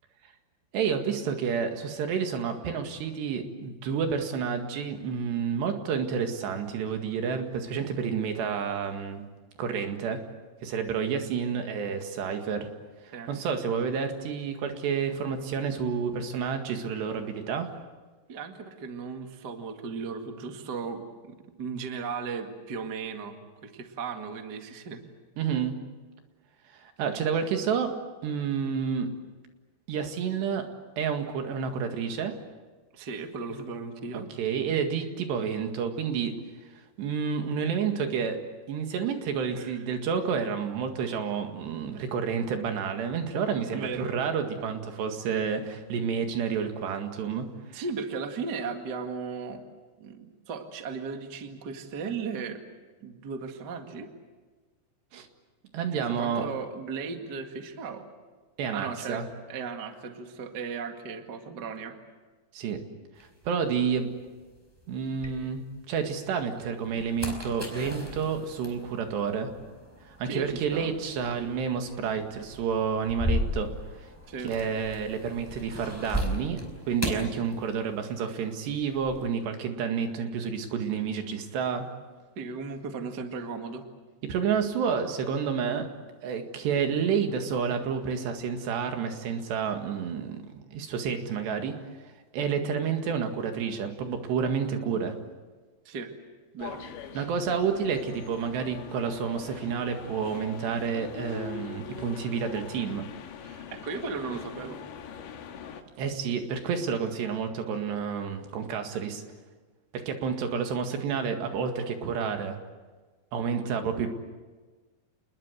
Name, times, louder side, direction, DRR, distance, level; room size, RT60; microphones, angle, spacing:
voice 1, 0.7-9.2 9.6-10.2 10.6-12.7 13.0-17.7 25.4-25.8 26.7-27.9 28.2-29.1 29.9-30.7 31.0-32.3 34.1-36.3 37.0-38.4 38.7-47.8 55.1-55.3 55.7-56.5 58.6-59.3 62.5-62.8 63.2-64.1 64.9-65.6 65.9-69.5 70.2-73.7 74.0-74.1 74.4-76.6 76.9-81.9 84.2-85.9 86.2-91.8 92.3-95.1 97.2-103.1 106.0-109.2 109.9-112.6 113.3-114.1, right 6 dB, 80° right, 5 dB, 4.1 m, -30 dB
voice 2, 18.3-23.3 23.6-25.0 32.9-34.3 39.5-39.8 43.7-44.1 47.7-49.6 50.0-52.6 53.0-54.1 55.9-58.0 58.7-59.2 59.5-61.9 70.2-70.9 74.3-74.5 82.3-83.9 95.8-96.1 96.5-96.8 103.4-104.8, right 5 dB, 40° right, 5 dB, 1.7 m, -36 dB
sound 1, 63.2-66.0 66.4-78.2 78.4-79.2, equal, 5° left, 4.3 m, -36 dB
sound 2, 96.6-105.8, left 8 dB, 60° left, 2.7 m, -42 dB
28.5 x 21.0 x 8.0 m, 1.3 s
omnidirectional pair, 4.8 m